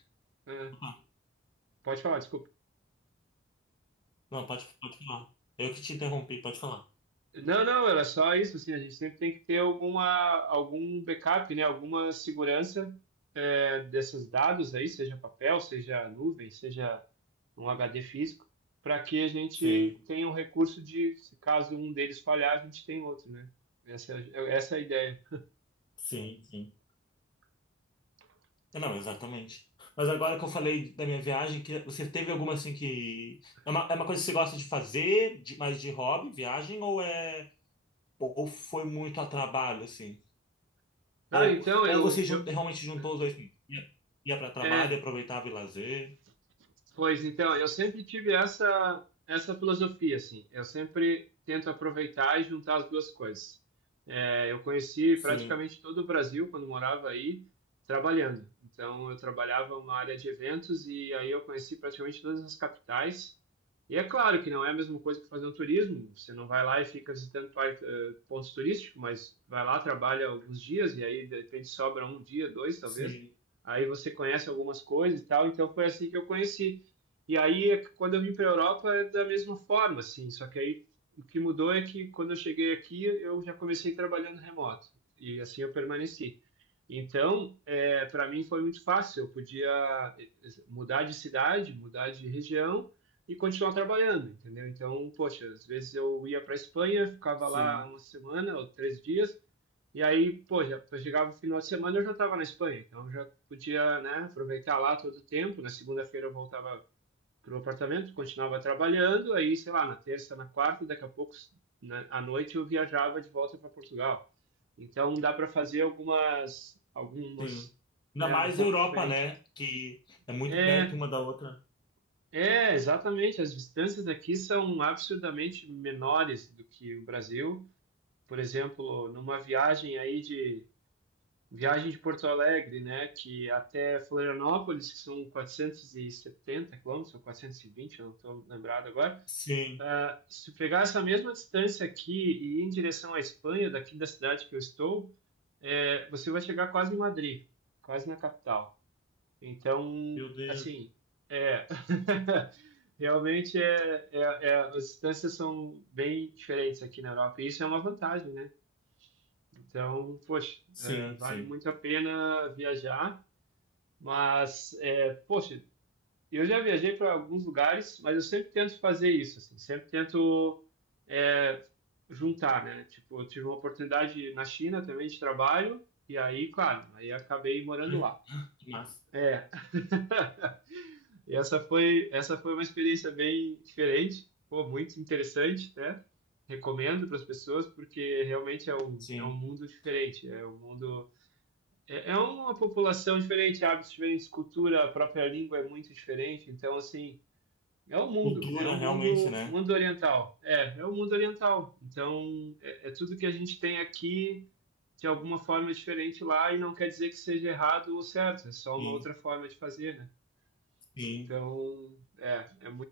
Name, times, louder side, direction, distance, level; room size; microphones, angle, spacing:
voice 1, 1.9-2.4 7.3-13.0 13.4-17.0 17.6-18.3 18.9-21.1 21.5-23.5 23.9-25.4 41.3-42.4 44.6-44.9 47.0-49.0 49.3-51.2 51.5-53.5 54.1-57.4 57.9-58.4 58.8-63.3 63.9-73.1 73.7-76.8 77.3-80.8 81.3-84.8 85.2-86.3 86.9-92.9 93.3-99.3 99.9-106.8 107.5-111.5 111.8-113.5 113.8-114.2 114.8-117.6 118.2-118.7 118.9-119.1 120.5-120.9 122.3-126.4 126.8-127.7 128.3-130.6 131.5-139.2 139.8-145.1 145.6-147.4 147.9-148.7 149.4-150.9 151.3-152.5 153.0-158.5 159.7-160.6 160.8-163.2 164.0-165.6 166.3-170.6 171.1-171.6 172.1-172.8 173.1-175.8 176.1-178.2 179.1-181.0 181.3-184.2 184.5-186.0 186.5-191.0 191.9-197.1 197.9-204.4 205.0-210.1 211.1-212.8, right 4 dB, 80° right, 0.5 m, -31 dB
voice 2, 4.3-5.2 5.6-6.8 19.6-19.9 26.1-26.7 28.7-37.5 38.2-40.2 41.3-43.8 44.3-46.1 55.3-55.5 72.9-73.3 97.5-97.8 117.4-117.7 118.1-121.6 139.5-139.8 150.2-150.7 160.8-161.5 177.8-178.0 178.3-178.9 189.0-189.3 198.2-199.5 208.8-209.0 211.0-211.3, left 1 dB, 25° left, 0.6 m, -33 dB
6.4 x 2.8 x 2.4 m
head